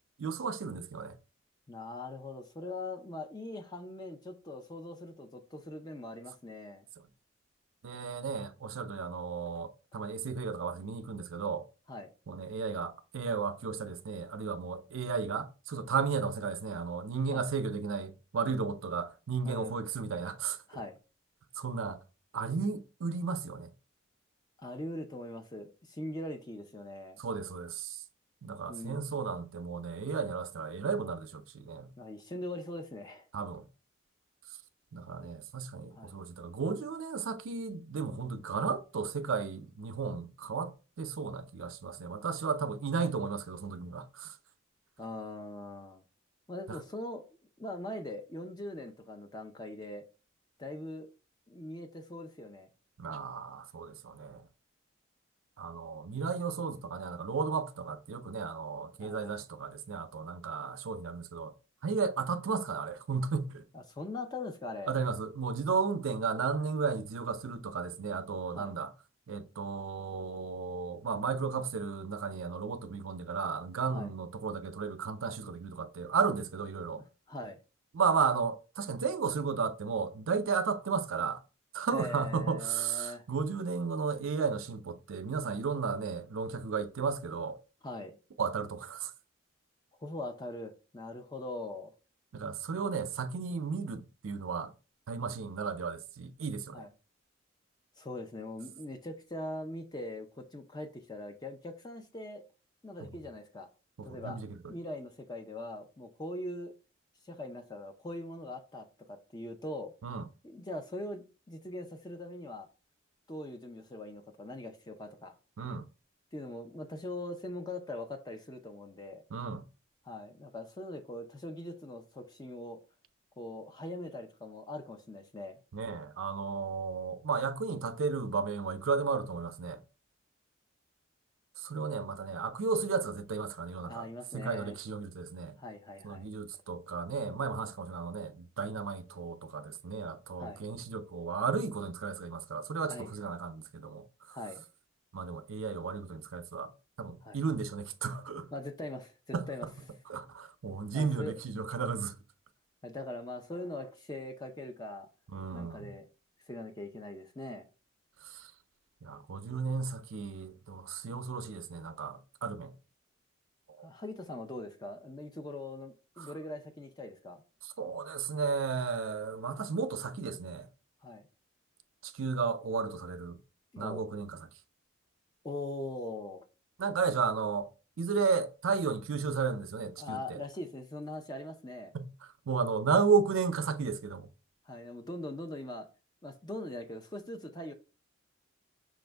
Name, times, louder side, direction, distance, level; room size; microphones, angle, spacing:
voice 1, 0.2-1.1 7.8-11.7 12.3-20.6 21.6-22.0 22.3-23.7 27.2-28.0 28.4-31.9 33.3-33.7 34.9-44.4 46.7-46.8 53.0-54.5 55.6-61.5 61.8-63.6 64.9-68.9 69.3-77.0 77.9-81.4 81.7-87.6 88.4-89.1 92.3-94.7 95.1-96.9 104.0-104.7 110.0-110.3 115.6-115.9 119.3-119.6 125.7-129.8 131.6-134.1 134.3-135.6 136.0-144.4 145.1-146.7 147.0-148.5 149.3-149.7 150.1-152.1 155.3-155.9 158.2-158.5 159.0-162.7 163.8-163.9 166.2-166.3 167.6-170.7 172.0-173.4 173.8-174.4 176.8-177.7 178.0-180.4 181.9-182.1 182.5-184.3, right 5 dB, 80° right, 0.5 m, -34 dB
voice 2, 1.7-6.8 11.9-12.1 17.3-17.4 19.4-19.8 20.7-21.0 24.6-27.2 28.7-29.0 32.0-33.3 35.9-36.1 43.0-43.1 45.0-46.0 46.5-47.2 47.6-50.1 50.6-51.1 51.5-52.7 59.0-59.4 63.7-65.0 68.5-68.8 73.9-74.1 77.0-77.6 81.9-83.3 87.8-88.2 90.0-91.9 96.7-96.9 98.0-102.4 102.8-103.7 104.0-104.4 104.7-106.7 107.3-109.9 110.4-112.7 113.3-115.3 116.3-119.2 120.0-122.8 123.4-125.6 133.8-134.8 135.6-136.3 140.4-140.7 142.9-143.1 144.3-144.6 147.2-147.4 148.5-149.7 150.9-151.4 152.8-155.1 155.5-156.1 156.5-157.7 163.8-167.4 171.0-171.3 173.7-174.0 175.4-176.5 180.0-182.0 184.7-185.9 186.2-187.7, left 1 dB, 20° left, 0.5 m, -41 dB
6.1 x 2.5 x 3.3 m
head